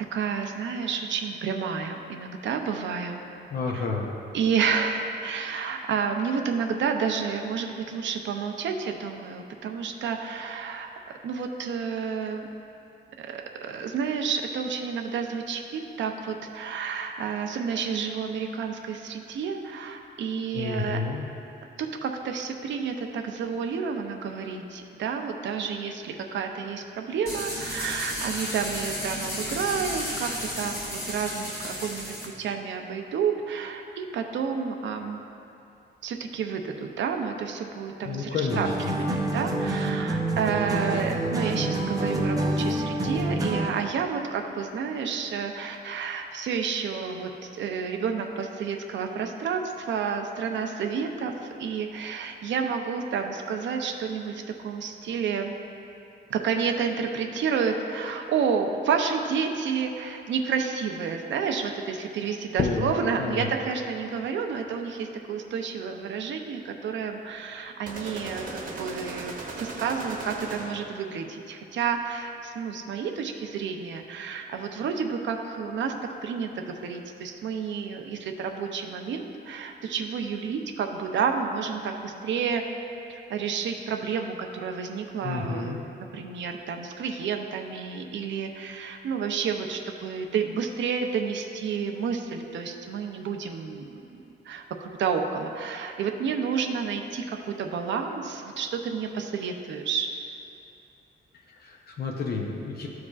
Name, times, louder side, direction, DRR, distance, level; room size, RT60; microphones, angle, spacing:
voice 1, 0.1-3.2 3.7-3.8 4.3-10.9 11.2-12.4 13.2-21.0 21.8-30.3 30.6-30.8 31.1-35.3 36.0-55.5 56.3-75.9 76.2-82.6 83.1-85.8 86.1-93.9 94.1-100.1, right 6 dB, 90° right, 4 dB, 0.5 m, -30 dB
voice 2, 3.5-4.1 20.5-21.2 38.1-38.9 62.6-62.9 63.2-63.5 85.2-85.8 101.6-102.9, left 4 dB, 60° left, -1 dB, 0.7 m, -29 dB
sound 1, 27.3-32.3, equal, 15° left, 1.6 m, -33 dB
sound 2, 38.5-43.8, right 1 dB, 20° right, 0.5 m, -27 dB
sound 3, 67.9-71.0, right 3 dB, 50° right, 0.9 m, -37 dB
13.0 x 4.7 x 2.4 m, 2.8 s
wide cardioid pair, 170°, 19 cm